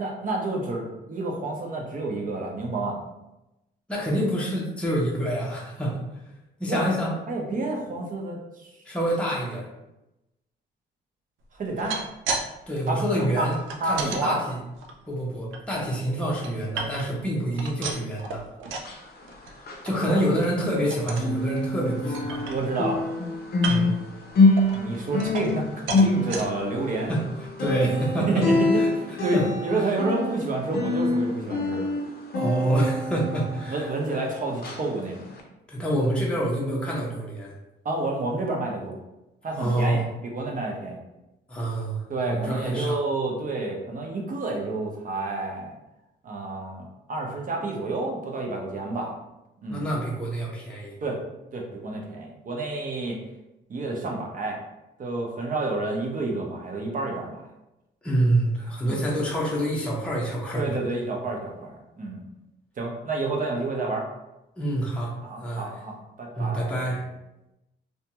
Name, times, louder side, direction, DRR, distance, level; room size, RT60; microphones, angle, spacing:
voice 1, 0.0-3.0 6.7-7.0 7.3-8.7 11.5-12.0 12.9-13.0 13.4-13.5 13.8-14.4 19.9-20.2 22.5-23.0 24.7-27.1 28.2-31.9 33.7-35.3 37.8-39.0 39.4-41.0 42.1-45.7 46.2-49.2 49.6-49.9 51.0-51.2 51.5-53.2 53.7-54.6 55.0-57.4 58.8-59.0 60.5-62.3 62.8-64.1 65.2-67.0, right 2 dB, 40° right, 0 dB, 0.7 m, -29 dB
voice 2, 3.9-6.2 6.6-7.1 8.9-9.7 12.7-13.6 13.8-14.6 15.1-18.4 19.8-22.4 23.7-23.9 27.1-27.2 27.6-28.4 28.8-28.9 29.3-29.5 29.8-29.9 32.3-34.2 35.7-37.5 39.6-40.1 41.5-43.0 49.7-50.9 58.0-60.8 64.6-65.1 65.4-65.7 66.4-67.0, right 1 dB, 5° left, -4 dB, 0.7 m, -27 dB
sound 1, 11.6-12.5 12.7-14.2 14.8-15.8 16.2-17.2 17.5-18.9 19.3-19.5 19.9-20.0 20.3-20.6 20.9-21.3 21.8-21.9 22.1-23.0 23.5-24.0 24.6-25.6 25.9-26.4 27.0-27.1 27.5-27.6, right 4 dB, 75° right, 0.5 m, -34 dB
sound 2, 18.7-20.9 21.1-34.3 34.6-34.8 35.3-35.4, left 2 dB, 50° left, 0.6 m, -26 dB
2.5 x 2.3 x 2.9 m, 0.93 s
cardioid pair, 90°, 20 cm